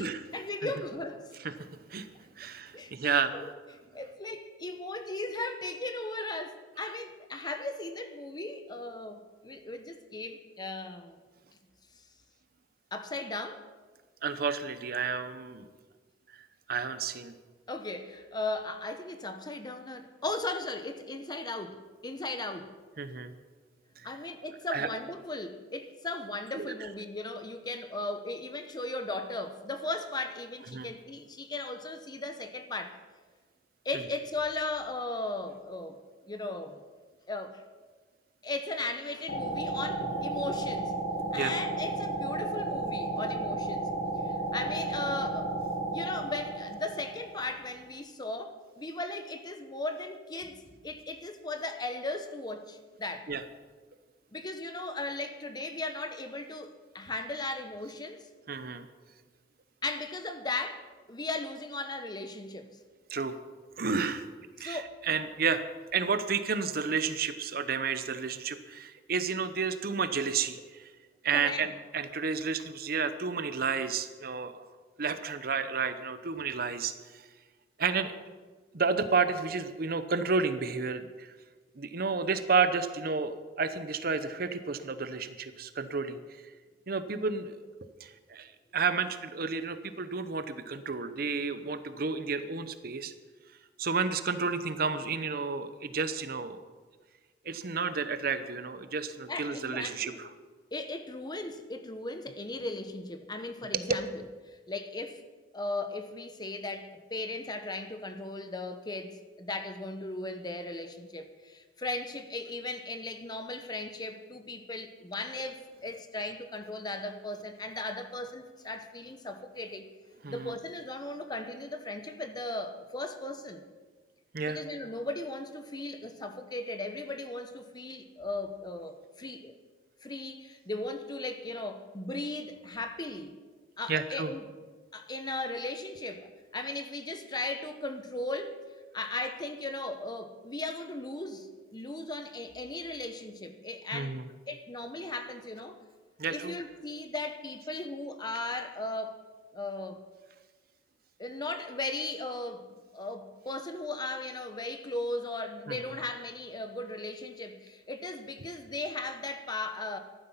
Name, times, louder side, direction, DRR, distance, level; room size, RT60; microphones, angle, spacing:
voice 1, 0.0-1.3 2.7-3.5 3.9-11.2 12.9-13.7 17.7-22.7 24.0-33.0 33.8-36.0 36.2-36.8 37.3-37.6 38.4-41.0 41.3-43.9 44.2-53.3 54.3-58.3 59.8-62.7 64.6-65.0 71.3-71.7 99.3-100.2 100.7-105.2 105.5-119.9 120.3-123.6 124.5-129.5 130.0-133.3 133.8-134.5 134.9-138.6 138.9-144.2 144.5-145.8 146.3-149.2 149.5-150.0 151.2-160.0, left 2 dB, 25° left, 8 dB, 1.1 m, -37 dB
voice 2, 1.4-2.1 2.4-3.5 14.2-15.7 16.7-17.3 23.0-23.3 24.7-24.9 26.6-26.7 30.7-30.9 41.4-41.5 53.3-53.4 58.5-58.8 63.1-63.4 63.8-64.2 64.6-65.6 65.9-70.9 71.2-74.7 75.0-77.2 77.8-78.1 78.7-81.3 81.8-86.2 86.9-87.6 88.0-93.1 93.8-96.6 97.4-100.3 103.7-103.8 120.2-120.6 124.3-124.6 133.9-134.3 143.9-144.3 146.2-146.5 155.7-155.8, right 5 dB, 60° right, 11 dB, 0.8 m, -31 dB
sound 1, 39.3-47.9, right 2 dB, 65° left, 1.3 m, -33 dB
14.0 x 11.5 x 5.7 m, 1.4 s
head